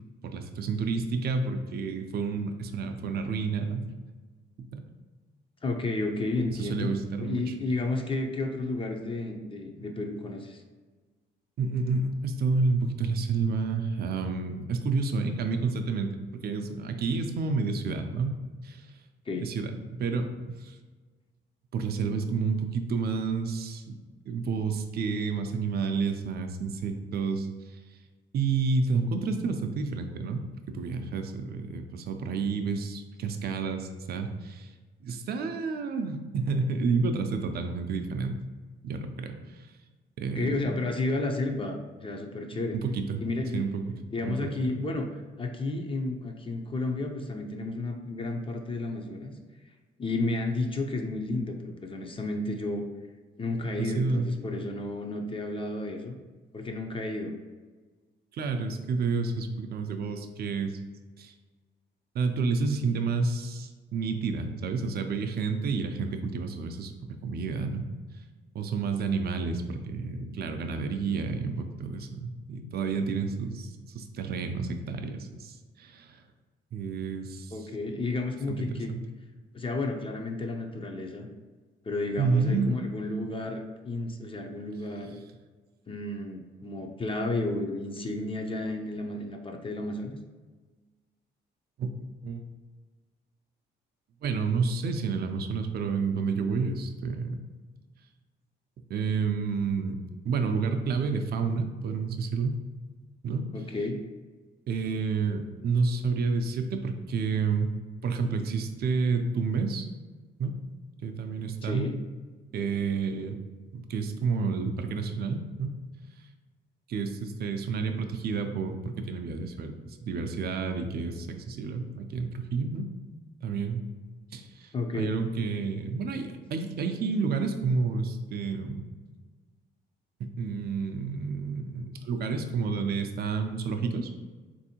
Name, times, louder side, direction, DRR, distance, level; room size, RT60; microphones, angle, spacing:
voice 1, 0.2-3.8 4.6-4.8 6.5-7.5 11.6-18.3 18.6-18.9 19.4-20.8 21.7-23.9 24.3-27.5 28.3-34.7 35.0-38.4 38.8-39.7 40.2-40.8 42.7-43.2 43.5-43.8 44.2-44.8 53.8-54.3 58.3-60.8 61.2-61.3 62.1-67.8 68.5-76.2 76.7-77.5 78.5-79.0 82.2-82.7 91.8-92.4 94.2-97.4 98.9-100.0 100.2-102.5 103.2-103.4 104.7-107.7 108.0-109.9 110.4-110.6 111.0-111.9 112.5-113.4 113.7-115.7 116.9-122.9 123.4-123.8 124.3-128.8 130.2-134.2, right 4 dB, 55° right, 6 dB, 0.4 m, -30 dB
voice 2, 5.6-7.0 7.2-10.6 19.3-19.4 40.3-42.8 43.2-43.7 44.1-45.1 45.4-49.3 50.0-52.9 53.4-56.2 56.5-57.3 77.5-78.9 79.5-81.3 81.8-85.2 85.9-90.2 103.5-104.0 111.6-112.0 124.7-125.2, left 2 dB, 25° left, 3 dB, 0.4 m, -32 dB
3.4 x 2.6 x 2.8 m, 1.3 s
cardioid pair, 90°, 20 cm